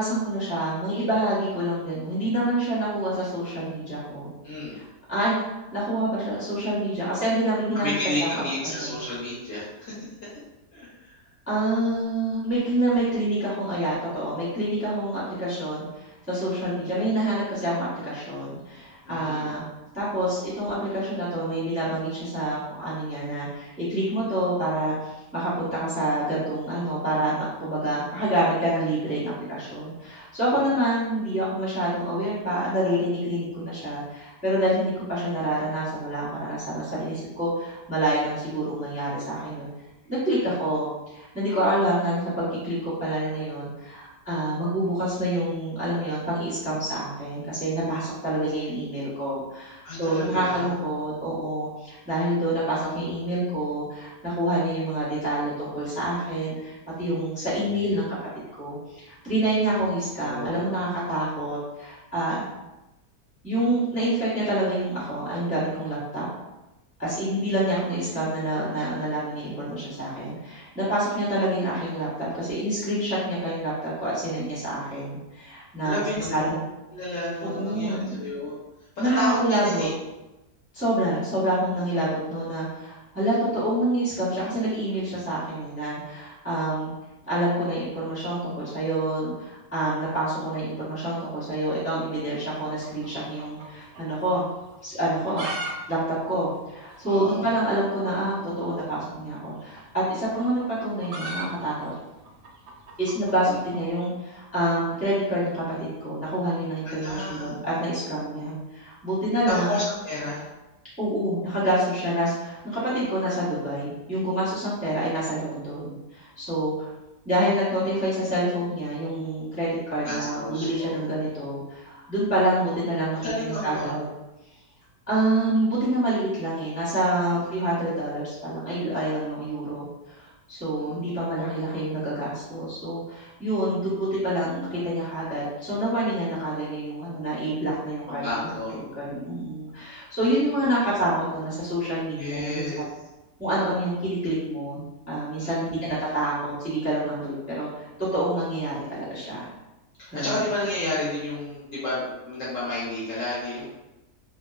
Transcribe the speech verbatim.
Nabasa ko na siya nung ibahagi ko lang din 'no, hindi naman siya nakuha sa social media ko. Hmm. Ah, ano, nakuha ba siya social media kasi ang ginamit ginamit kasi Binili account ko sa ano social media. Ah, may na may klinik akong ayan totoo, may klinik akong aplikasyon sa social media. May hinahanap kasi akong aplikasyon. Hmm. Ah, tapos itong aplikasyon na 'to may binabanggit siya sa kung ano niya na i-click mo 'to para makapunta ka sa gan'tong ano, para ma kumbaga makagamit ka ng libreng aplikasyon. So ako naman, hindi ako masyadong aware pa, naririnig-rinig ko na siya. Pero dahil hindi ko pa siya nararanasan, wala akong karanasan, basta inisip ko malayo lang sigurong mangyari sa'kin 'yun, nag-click ako. Na di ko alam na sa pagki-click ko pala na yun, ah, magbubukas na yung alam mo yun, pang-i-scam sa akin kasi napasok talaga niya yung email ko. Ah, So talaga? nakakalungkot, oo, dahil dun napasok niya yung email ko, nakuha niya yung mga detalye tungkol sa akin, pati yung sa email ng kapatid ko. Triny niya akong i-scam, alam mo Oh. nakakatakot, ah, yung na-infect niya talaga yung ako, ang gamit kong laptop. As in hindi lang niya ako na-scam na na na nalaman niya yung impormasyon sa'kin. Napasok niya talaga yung aking laptop kasi ini-screenshot niya pa yung laptop ko at sinend niya sa akin na Grabe naman, sinasabing lala nun, nung nangyari oo. sa'yo. Matatakot nga din, eh. Nakakakilabot. Sobra, sobra akong nangilabot nun na, hala totoo nang-i-scam siya kasi nag-email siya sa'kin, eh, na, um, alam ko na yung impormasyon tungkol sa'yo, um, napasok ko na yung impormasyon tungkol sa'yo, ito ang ebidensya ko, na-screenshot niya yung ano ko, ano ko, laptop ko. So dun Oo. palang alam ko na, ah, totoo napasok niya ako. At isa pang nagpatunay na nakakatakot is nabasok din niya yung, um, credit card ng kapatid ko, nakuha niya ng impormasyon dun Hala. at na-scam niya. Buti na lang Nakagastos ng pera? oo, nakagastos siya nas yung kapatid ko nasa Dubai, yung gumastos ng pera ay nasa London. So dahil nag-notify sa cellphone niya yung credit card na Gastos. bumili siya ng ganito, dun palang buti nalang Magkano yung na-trace amount? kaagad. Um, buti nga maliit lang, eh, nasa few hundred dollars pa lang ay ay ano, euro. So hindi pa malaki-laki yung nagagastos. So yun, dun buti palang nakita niya kaagad. So na-warningan na kaagad niya yung ano, na i-block na yung card niya, Bangko. credit card, mm. So yun yung mga nakakatakot 'no, nasa social media na minsan Yes. kung ano yung kini-click mo, ah, minsan hindi ka natatakot, sige ka lang ng click pero totoong nangyayari talaga siya, At saka gano'n. di ba nangyayari din yung di ba nagma-my day ka lagi?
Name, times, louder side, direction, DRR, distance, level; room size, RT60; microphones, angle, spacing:
voice 1, 0.0-4.3 4.7-4.8 5.1-9.0 11.5-19.6 19.9-39.7 40.1-56.7 57.0-58.2 58.6-62.4 63.4-66.3 67.0-76.6 77.4-78.2 79.0-79.9 80.7-86.9 87.3-94.5 94.8-95.5 95.9-101.9 103.0-109.8 111.0-116.9 117.2-124.0 125.1-138.5 139.0-142.8 143.4-149.4 150.1-150.4, right 1 dB, 5° right, -10 dB, 0.6 m, -27 dB
voice 2, 4.4-4.7 7.7-10.0 10.7-11.2 19.0-19.5 30.5-30.7 49.8-50.7 60.2-60.7 67.5-67.8 68.1-68.2 75.8-76.6 76.9-78.5 79.1-79.9 81.8-82.1 97.1-97.5 103.5-103.6 106.8-107.5 109.4-110.5 120.0-121.1 123.2-123.9 127.3-127.4 130.8-130.9 138.1-138.8 142.2-142.8 145.4-145.7 150.0-153.6, left 1 dB, 60° left, -8 dB, 1.1 m, -31 dB
sound 1, 92.8-94.1 94.4-94.5 95.0-95.7 96.0-96.1 96.3-96.4 97.0-97.1 98.3-98.5 99.6-103.8, right 2 dB, 75° right, 1.1 m, -36 dB
2.9 x 2.0 x 2.3 m, 1.0 s
omnidirectional pair, 1.8 m